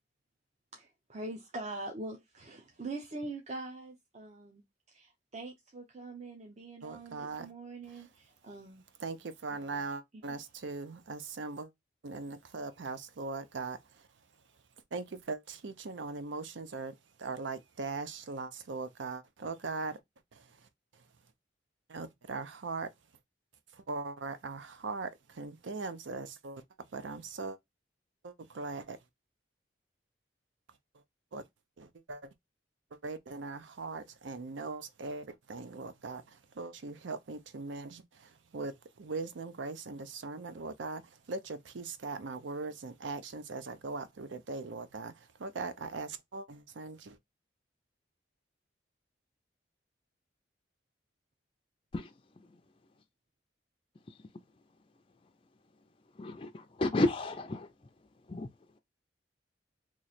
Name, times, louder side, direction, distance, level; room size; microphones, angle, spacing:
voice 1, 0.7-8.8 10.1-10.4, right 2 dB, 40° right, 0.6 m, -43 dB
voice 2, 6.8-7.5 8.0-8.1 9.0-11.7 12.0-13.8 14.9-20.0 21.9-22.9 23.7-26.6 26.9-27.6 28.2-29.0 31.3-31.4 31.8-32.3 33.0-36.2 36.6-38.7 39.0-41.0 41.3-45.1 45.4-47.2, right 3 dB, 85° right, 0.6 m, -40 dB
voice 3, 56.2-56.5 56.8-57.7 58.3-58.5, left 2 dB, 30° left, 0.4 m, -30 dB
3.1 x 2.4 x 4.1 m
head